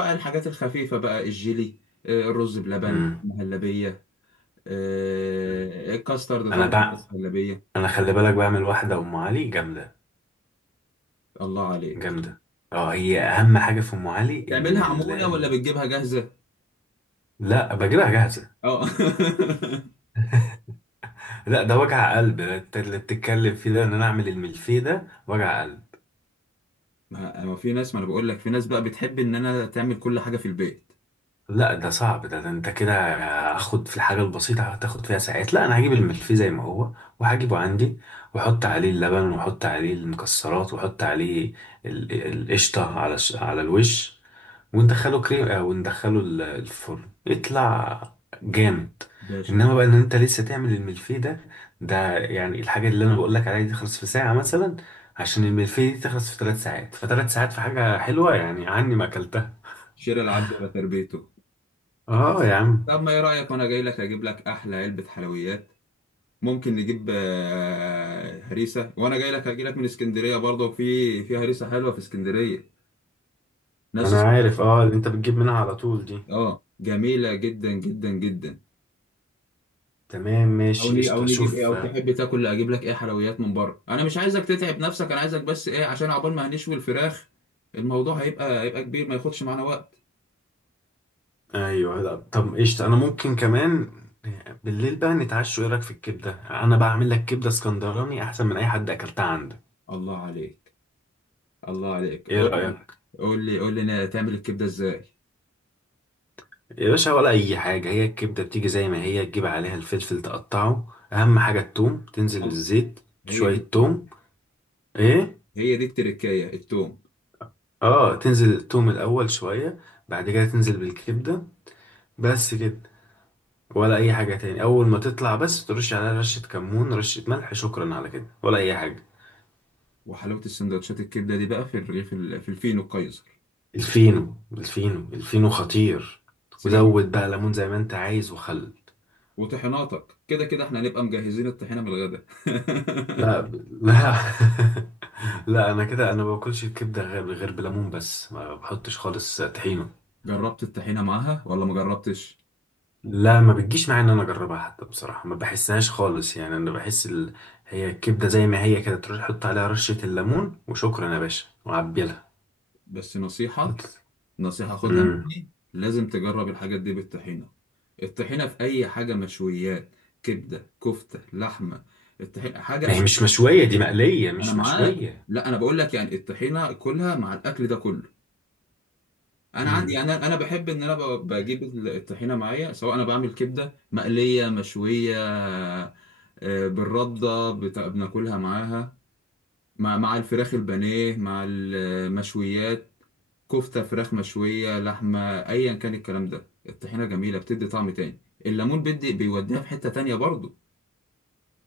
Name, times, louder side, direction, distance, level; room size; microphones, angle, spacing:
voice 1, 0.0-1.8 2.0-4.0 4.7-6.7 7.1-7.6 11.4-12.0 14.5-16.3 18.6-19.9 27.1-30.8 49.3-49.5 60.0-61.3 62.9-65.6 66.4-72.6 73.9-74.2 76.3-78.6 80.8-87.2 87.7-89.8 99.9-100.5 101.6-102.7 103.2-105.0 112.4-112.6 113.3-113.9 115.6-117.0 130.1-133.2 136.6-136.9 139.4-143.3 150.2-152.3 162.9-163.8 164.4-165.4 165.7-167.5 168.0-169.9 170.2-171.8 172.2-173.1 174.4-174.9 175.3-178.1 179.5-186.1 186.4-188.9 189.8-192.8 193.5-198.2 198.4-200.5, left 2 dB, 50° left, 0.6 m, -26 dB
voice 2, 2.8-3.2 5.5-5.6 6.5-7.0 7.7-9.9 11.9-12.3 12.7-15.5 17.4-18.5 20.2-20.8 21.0-25.8 31.5-48.1 48.4-48.9 49.2-59.8 60.3-60.6 62.1-62.9 74.0-76.2 80.1-81.9 91.5-99.6 102.3-102.7 106.8-112.9 113.3-114.1 114.9-115.4 117.8-121.5 122.2-122.8 123.7-129.0 133.7-136.1 136.6-138.7 143.2-149.9 153.0-162.2 163.6-163.7 164.8-165.3 172.8-175.1 179.6-179.9, left 1 dB, 10° left, 0.8 m, -22 dB
2.2 x 2.1 x 2.8 m
head